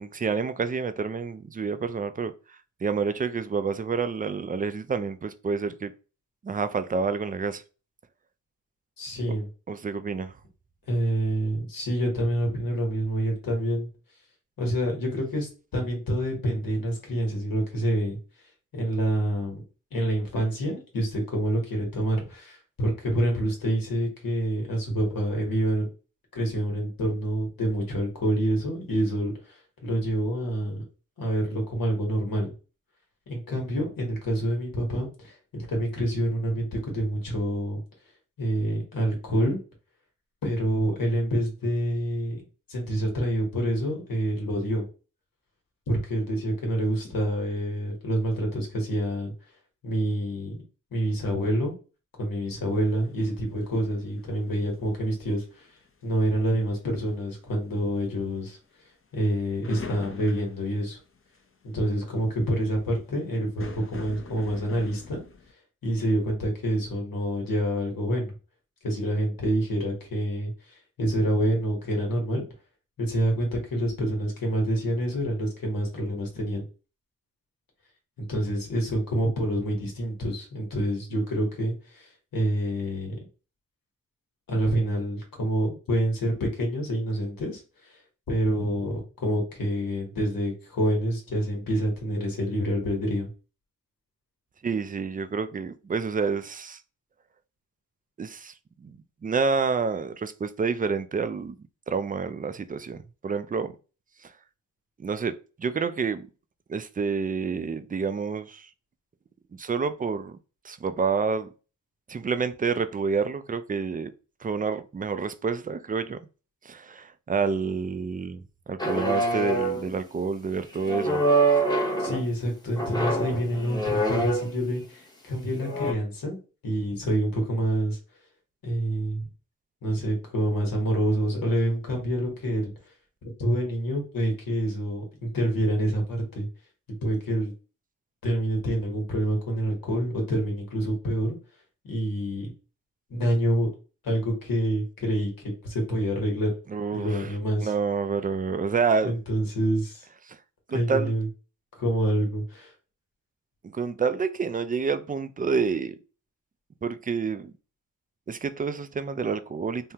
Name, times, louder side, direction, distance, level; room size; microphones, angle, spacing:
voice 1, 0.0-5.9 6.4-7.6 9.3-9.4 9.7-10.4 94.6-96.8 98.2-98.5 98.8-101.6 101.9-103.7 104.2-104.3 105.0-106.3 106.7-108.7 109.5-110.4 110.6-111.5 112.1-114.1 114.4-116.2 116.6-121.2 121.5-122.0 146.7-149.1 150.3-150.4 150.7-151.1 153.6-156.0 156.8-157.5 158.3-159.9, right 5 dB, 25° right, 0.3 m, -28 dB
voice 2, 9.0-9.5 10.9-13.9 14.6-18.2 18.7-19.6 19.9-25.9 26.3-29.6 29.8-30.8 31.2-32.5 33.3-37.8 38.4-39.6 40.4-42.4 42.7-44.8 45.9-49.3 49.8-50.6 50.9-51.8 52.2-55.6 56.0-58.6 59.1-61.0 61.6-65.2 65.8-68.3 68.8-70.5 71.0-72.4 73.0-76.6 78.2-83.3 84.5-87.6 88.3-93.3 122.0-126.4 126.6-128.0 128.6-129.3 129.8-132.7 133.2-136.5 137.0-137.5 138.2-141.3 141.8-142.5 143.1-143.7 144.0-146.5 146.9-147.7 149.0-150.0 150.7-151.2 151.8-152.7, right 1 dB, 80° left, 1.2 m, -27 dB
sound 1, 52.7-55.2 55.6-56.1 57.5-57.6 59.6-61.4 63.6-65.5, left 5 dB, 40° left, 0.7 m, -42 dB
Squeaky Glass Door, 118.8-120.0 120.9-122.2 122.8-124.8 125.6-125.9, right 2 dB, 10° left, 0.9 m, -25 dB
3.5 x 2.1 x 2.8 m
cardioid pair, 55°, 34 cm